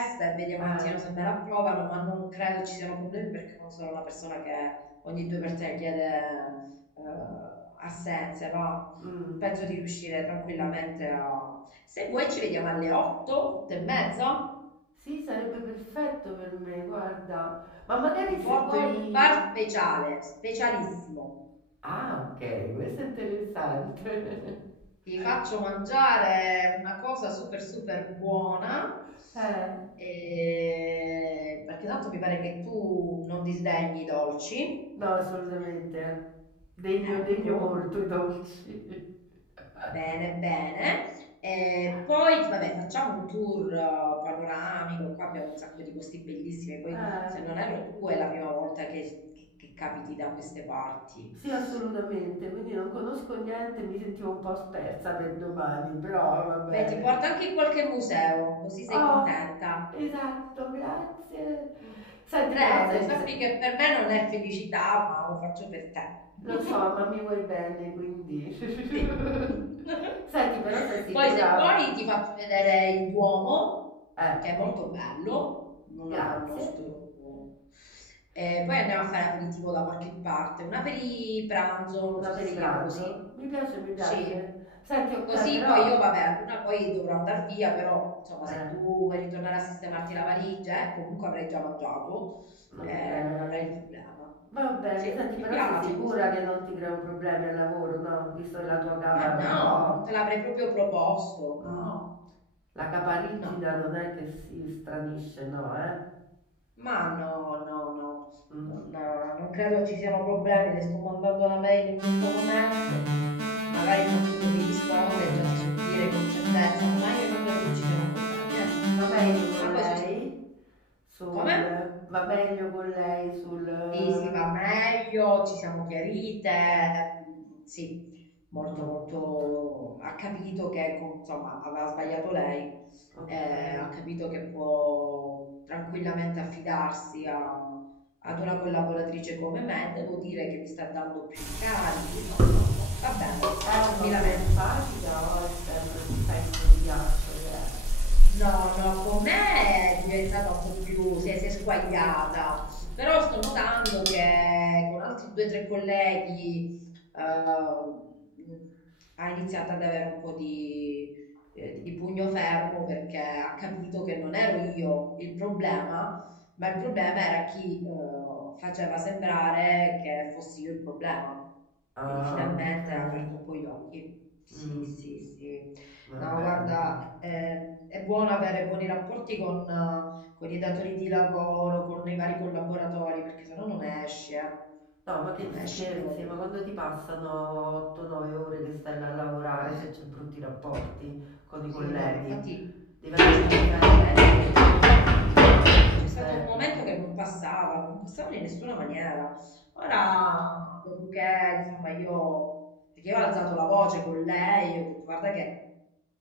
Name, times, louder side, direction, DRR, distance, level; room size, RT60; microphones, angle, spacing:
voice 1, 0.0-4.7 5.0-6.5 7.0-8.8 9.4-11.5 12.0-14.4 18.4-20.2 20.4-21.3 25.1-28.9 30.0-34.8 37.0-37.7 39.9-41.0 41.4-47.0 47.3-49.1 49.8-51.3 56.7-59.9 61.8-62.0 62.5-66.1 66.5-66.8 68.9-69.1 69.5-69.6 69.8-70.1 70.9-73.7 74.4-75.5 75.9-77.4 77.8-82.2 82.5-82.9 84.1-84.3 85.3-92.2 92.8-94.3 95.0-95.1 95.5-95.8 99.1-102.1 103.4-103.5 106.8-108.2 108.6-113.0 113.7-118.7 119.6-120.0 121.3-121.7 123.9-127.4 127.7-127.9 128.5-132.7 133.3-135.4 135.7-137.8 138.2-143.5 143.9-144.6 146.2-146.3 148.2-156.6 157.1-158.0 158.4-158.6 159.2-161.1 161.5-166.2 166.6-171.3 172.1-174.0 174.5-180.1 180.4-184.5 185.4-186.3 189.6-189.8 191.8-192.6 193.2-194.6 196.0-199.3 199.8-202.5 203.0-205.4, left 1 dB, 40° left, 1 dB, 0.5 m, -29 dB
voice 2, 0.6-1.0 9.0-9.5 15.0-19.4 21.8-24.6 25.2-25.4 29.0-29.8 35.0-36.2 36.8-39.1 39.7-40.0 41.9-42.1 46.9-47.4 51.4-57.1 58.9-59.4 59.9-63.4 66.4-69.6 69.9-71.8 74.2-74.5 76.1-76.8 82.1-86.0 88.4-88.8 92.7-93.9 94.5-100.1 101.6-102.0 102.7-106.1 108.5-108.9 118.6-120.4 121.1-124.4 125.8-126.1 128.7-128.9 133.1-133.9 142.7-142.9 143.6-147.7 172.0-173.3 174.5-174.9 176.1-177.0 185.1-192.4 193.0-195.0 195.3-196.8, equal, 5° right, -7 dB, 1.0 m, -31 dB
sound 1, 112.0-119.6, right 1 dB, 80° right, 0.6 m, -28 dB
sound 2, 141.3-154.4, equal, 30° right, 0.5 m, -26 dB
sound 3, 190.7-190.8 193.1-196.0, equal, 15° left, 0.8 m, -17 dB
3.0 x 2.1 x 3.2 m, 0.81 s
head